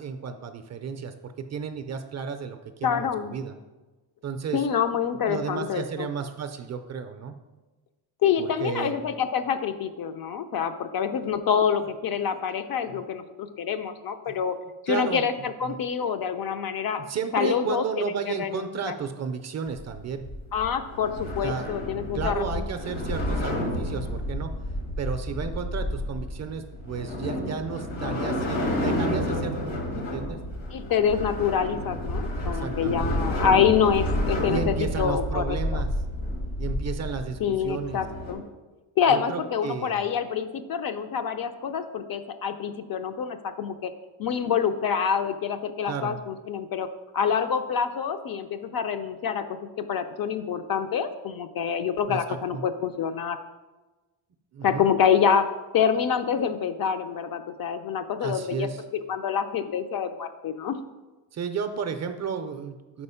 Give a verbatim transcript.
en cuanto a diferencias, porque tienen ideas claras de lo que quieren en su Claro. vida. Sí, Entonces, no, muy lo demás interesante ya sería eso. más fácil, yo creo, ¿no? Sí, y también a veces hay que Porque hacer sacrificios, ¿no? O sea, porque a veces no todo lo que quiere la pareja es lo que nosotros queremos, ¿no? Pero si uno quiere claro, estar contigo o de alguna manera, o sea, siempre y los dos cuando no tienen que vaya en contra a renunciar. tus convicciones también. Ah, por O supuesto, sea, tienes mucha claro, hay razón. que hacer ciertos sacrificios, ¿por qué no? Pero si va en contra de tus convicciones, pues ya, ya no estarías, dejarías de hacerlo, ¿me entiendes? Y te desnaturalizas, ¿no? Como que ya Exactamente. ahí no es ese Y empiezan los necesito conectar. problemas, y empiezan las Sí, discusiones. exacto. Sí, Yo además creo porque uno por ahí que, al principio renuncia a varias cosas porque es al principio, ¿no? Que uno está como que muy involucrado y quiere hacer que las cosas claro, funcionen, pero a largo plazo, si empiezas a renunciar a cosas que para ti son importantes, como que yo creo que la cosa no exacto. puede funcionar. O sea, Ujú. como que ahí ya termina antes de empezar, en verdad. O sea, es una cosa donde Así ya estás es. firmando la sentencia de muerte, ¿no? Sí, yo, por ejemplo,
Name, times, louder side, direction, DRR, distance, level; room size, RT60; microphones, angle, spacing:
voice 1, 0.0-3.5 4.2-4.7 5.3-7.4 8.4-9.0 12.9-13.0 14.3-14.4 14.9-15.2 15.7-15.8 17.1-20.2 21.4-21.7 22.1-24.5 25.0-30.4 32.5-33.2 34.5-35.9 36.6-38.0 39.1-40.0 45.9-46.2 52.1-52.6 54.5-54.9 58.2-58.8 61.3-63.0, right 6 dB, 40° right, 8 dB, 0.4 m, -33 dB
voice 2, 2.8-3.3 4.5-6.1 8.2-14.5 14.8-17.0 17.3-18.9 20.5-22.6 28.0-28.3 30.7-35.8 37.4-38.4 39.0-43.9 44.2-46.9 47.1-49.4 49.8-53.4 54.6-55.5 55.7-58.7 59.1-60.8, left 7 dB, 50° left, 9 dB, 0.5 m, -26 dB
sound 1, 19.7-38.3, left 1 dB, 80° left, 1.6 m, -30 dB
4.8 x 4.4 x 5.6 m, 1.2 s
cardioid pair, 125°, 45 cm